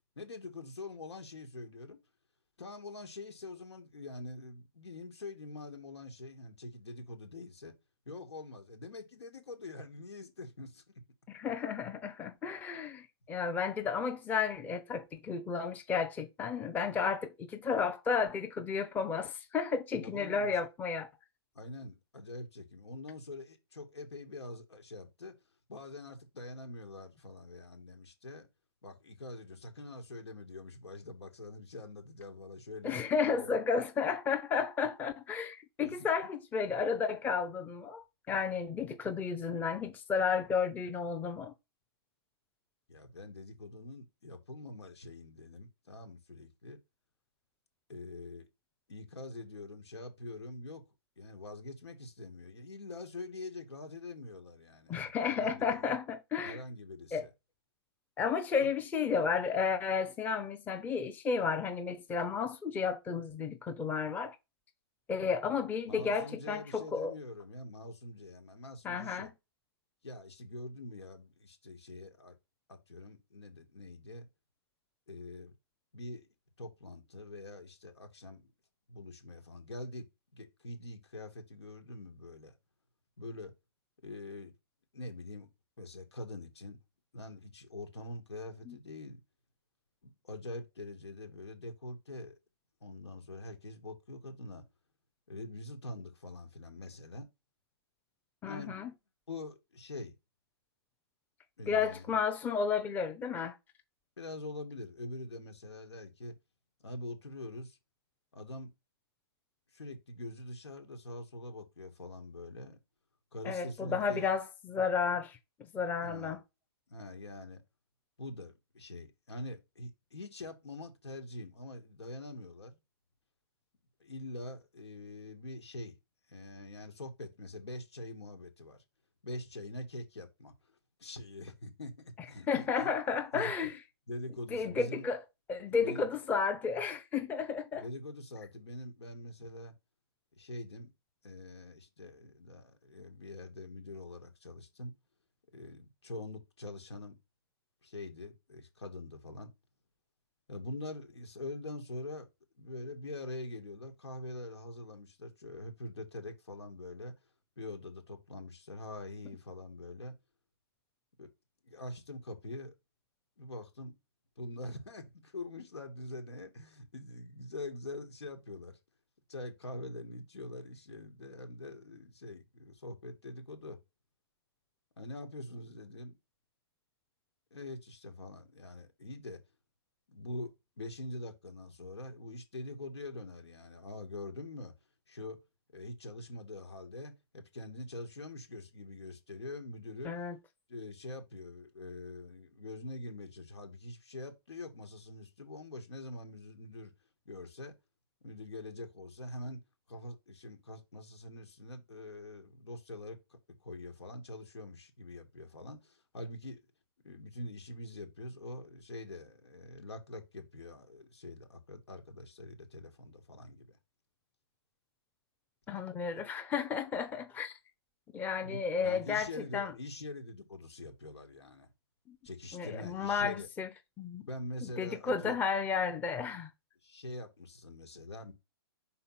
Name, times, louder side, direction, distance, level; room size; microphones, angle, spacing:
voice 1, 0.2-2.0 2.6-7.8 8.1-10.8 20.0-20.7 21.5-25.3 25.7-28.5 28.8-33.5 42.9-46.8 47.9-48.5 48.9-50.8 51.2-55.8 56.4-57.3 65.9-69.3 70.0-72.4 72.7-74.3 75.1-75.5 75.9-76.3 76.6-78.5 78.9-80.1 80.3-82.5 83.2-83.5 84.0-84.5 84.9-85.5 85.8-86.8 87.1-89.2 90.0-92.3 92.8-94.6 95.3-97.3 98.5-98.8 99.3-100.1 101.6-102.2 104.2-106.3 106.8-107.8 108.3-108.7 109.7-112.8 113.3-114.3 116.0-116.4 116.9-117.6 118.2-122.8 124.0-125.9 126.3-128.8 129.2-130.5 131.0-132.9 133.3-133.5 134.1-135.0 135.8-136.1 137.8-139.7 140.4-140.9 141.2-144.9 145.5-147.2 147.8-149.5 150.5-152.3 152.6-157.1 157.6-160.1 161.2-161.3 161.6-162.7 163.4-163.9 164.4-168.8 169.3-173.8 175.0-176.2 177.5-179.4 180.1-184.7 185.1-185.4 185.7-190.1 190.7-196.9 197.3-197.7 198.2-199.6 199.9-203.2 203.6-206.6 207.0-213.8 218.4-221.7 222.2-223.5 224.3-225.4 226.8-228.3, left 2 dB, 90° left, 2.4 m, -44 dB
voice 2, 11.3-21.1 32.8-41.5 54.9-56.6 57.1-57.3 58.2-64.4 65.1-67.1 68.8-69.3 88.7-88.8 98.4-98.9 101.7-103.6 113.4-115.4 115.7-116.4 132.5-133.8 134.5-135.2 135.5-137.8 190.0-190.4 215.7-217.5 218.1-219.7 222.1-222.2 222.5-223.7 224.0-224.2 224.6-226.5, left 6 dB, 10° left, 0.7 m, -32 dB
5.4 x 4.2 x 4.3 m
hypercardioid pair, 145°, 14 cm